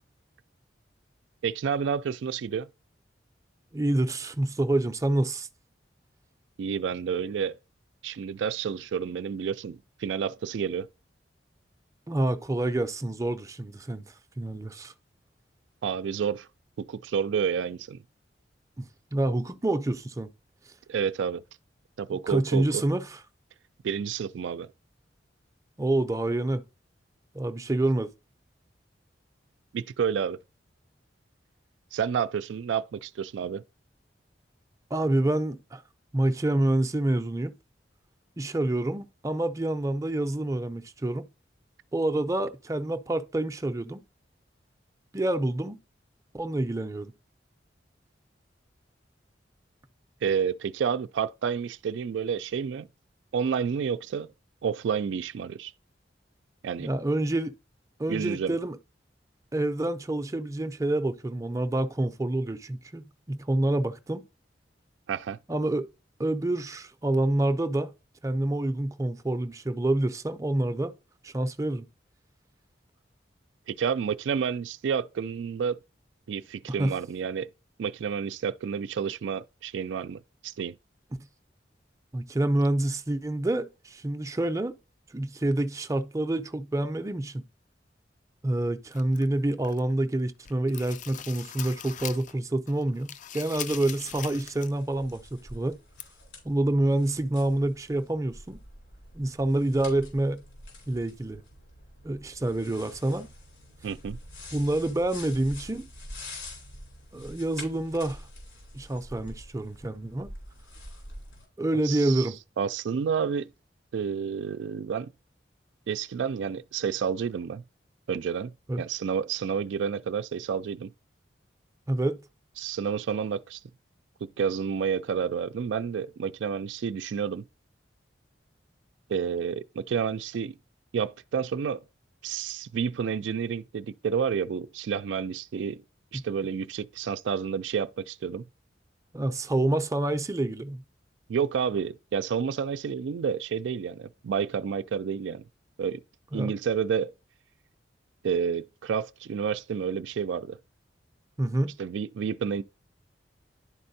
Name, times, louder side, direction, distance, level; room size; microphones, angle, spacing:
voice 1, 1.4-2.7 6.6-7.5 8.0-10.9 15.8-16.5 16.8-18.0 20.9-21.4 22.0-22.8 23.8-24.7 29.7-30.4 31.9-33.6 50.2-52.9 53.3-54.3 54.6-55.7 56.6-56.9 58.1-58.6 65.1-65.4 73.7-75.8 76.3-77.5 77.8-80.7 103.8-104.2 111.8-112.3 112.6-113.5 113.9-115.1 115.9-117.6 118.1-120.9 122.6-123.6 124.2-127.4 129.1-130.5 130.9-131.8 132.2-135.8 136.1-138.4 141.3-145.4 145.8-146.0 146.3-147.1 148.2-150.6 151.8-152.6, right 7 dB, 90° right, 0.3 m, -30 dB
voice 2, 3.7-5.5 12.1-14.1 14.4-14.9 18.8-20.3 22.3-23.2 25.8-26.6 27.3-28.1 34.9-35.8 36.1-37.5 38.4-41.3 41.9-44.0 45.1-45.8 46.3-47.1 56.8-57.5 58.0-58.8 59.5-64.2 65.5-65.8 66.2-67.9 68.2-70.9 71.2-71.9 76.8-77.0 82.1-84.8 85.1-87.4 88.4-93.1 93.3-95.8 96.4-98.6 99.1-100.4 100.9-101.4 102.0-103.3 104.5-105.9 107.1-108.3 108.7-110.3 111.6-112.4 118.7-118.8 121.9-122.2 136.1-136.2 139.1-140.8 146.3-146.5 151.4-151.7, right 1 dB, 15° right, 0.5 m, -27 dB
sound 1, 88.9-90.0 90.3-92.4 92.7-94.8 95.1-95.2 96.0-96.1, left 9 dB, 45° left, 0.4 m, -41 dB
sound 2, 94.7-111.5, left 1 dB, 85° left, 3.8 m, -46 dB
11.0 x 4.3 x 2.7 m
head